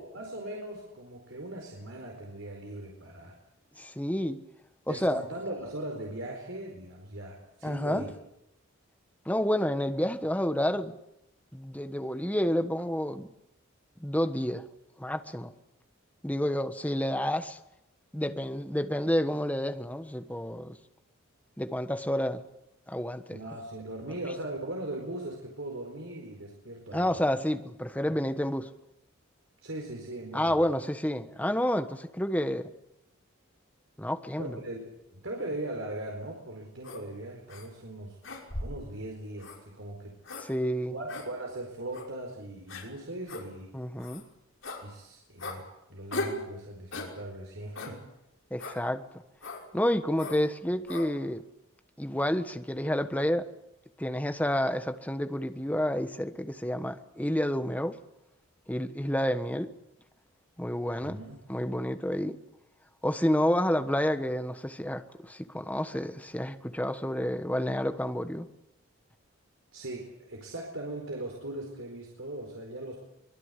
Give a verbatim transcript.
Más o menos como que una semana tendría libre para, Sí, o sea, descontando las horas de viaje, digamos ya, cinco ajá. días. No, bueno, en el viaje te vas a durar, desde Bolivia yo le pongo dos días, máximo. Digo yo, si le das, depen- depende de cómo le des, ¿no? Si, pues, de cuántas horas aguante. No, sin dormir, o sea, lo bueno del bus es que puedo dormir y despierto Ah, o ahí. sea, sí, prefieres venirte en bus. Sí, sí, sí, Ah, mil. bueno, sí, sí. Ah, no, entonces creo que... No, ¿qué? Creo que, creo que debería alargar, ¿no? Por el tiempo de viaje, tal vez unos, unos diez días, así como que Sí. probar si van a hacer flotas y, y buses y, Ujú. y, s- y ya, lo demás pues a disfrutar recién. Exacto. No, y como te decía que igual si quieres ir a la playa, tienes esa, esa opción de Curitiba ahí cerca que se llama Ilha do Mel, Il- Isla de Miel, muy buena, Ujú. muy bonito ahí. O si no vas a la playa que no sé si, has- si conoces, si has escuchado sobre Balneario Camboriú. Sí, exactamente los tours que he visto, o sea, ya los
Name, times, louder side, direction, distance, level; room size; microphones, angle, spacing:
voice 1, 0.0-3.3 4.9-8.1 23.3-27.3 29.6-30.6 34.4-38.2 38.5-40.2 40.9-43.7 44.8-48.0 61.0-61.4 69.7-73.0, right 1 dB, 70° right, 4.5 m, -39 dB
voice 2, 3.8-4.4 4.9-5.2 7.6-8.0 9.2-10.9 11.5-13.3 14.0-14.6 15.0-15.5 16.2-17.6 18.1-20.8 21.6-22.4 22.9-23.4 26.9-28.7 30.3-32.7 34.0-34.6 40.4-40.9 43.7-44.2 48.5-49.0 49.7-51.4 52.0-53.5 54.0-57.9 58.7-59.7 60.6-61.2 61.5-62.4 63.0-68.5, equal, 5° left, 1.3 m, -29 dB
sound 1, 36.8-37.0 37.5-37.7 38.2-38.8 39.4-39.6 40.2-40.5 41.1-41.3 41.9-42.1 42.7-42.9 43.3-43.4 44.0-44.2 44.6-44.8 45.4-45.6 46.1-46.4 46.9-47.1 47.8-48.0 48.6-48.8 49.4-49.6 50.2-50.4 50.9-51.1, left 2 dB, 65° left, 5.6 m, -37 dB
24.5 x 21.5 x 8.3 m
head